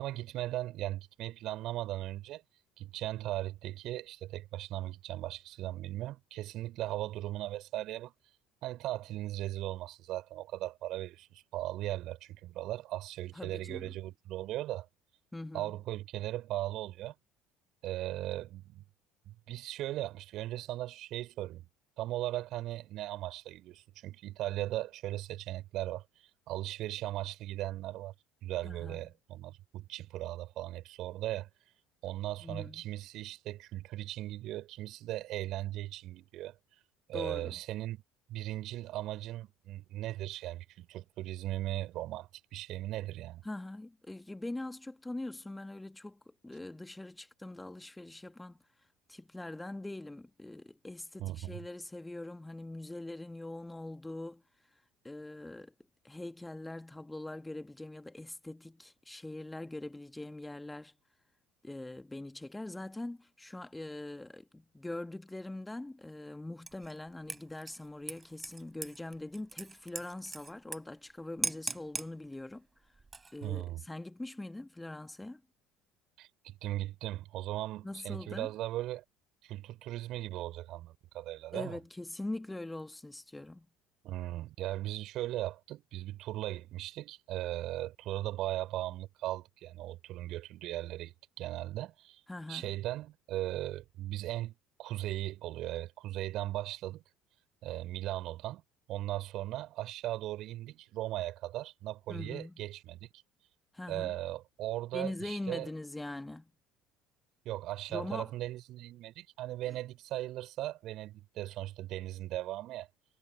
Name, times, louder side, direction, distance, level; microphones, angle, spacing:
voice 1, 0.0-2.4 2.8-8.1 8.6-14.9 15.5-17.1 17.8-18.8 19.3-21.7 22.0-28.1 28.4-31.5 32.0-36.8 37.1-38.0 38.3-43.4 51.2-51.7 73.4-73.9 76.2-79.0 79.4-81.8 84.0-92.2 92.5-97.0 97.6-98.6 98.9-103.1 103.9-105.7 107.5-112.9, right 15 dB, 50° right, 5.3 m, -38 dB
voice 2, 13.3-14.0 15.3-15.7 28.6-29.0 32.4-32.8 37.1-37.6 43.4-48.6 49.1-54.4 55.0-55.7 56.0-60.9 61.6-72.7 73.3-75.4 77.8-78.5 81.5-83.7 92.3-92.7 102.1-102.6 103.7-104.2 104.9-106.5 107.9-108.3 109.7-109.8, left 2 dB, 10° left, 1.9 m, -42 dB
Dishes pots and pans / Liquid, 66.7-67.0 67.3-70.8 71.1-71.2 71.4-72.1 73.0-73.5, right 4 dB, 20° right, 4.3 m, -39 dB
figure-of-eight pair, 60°, 0 cm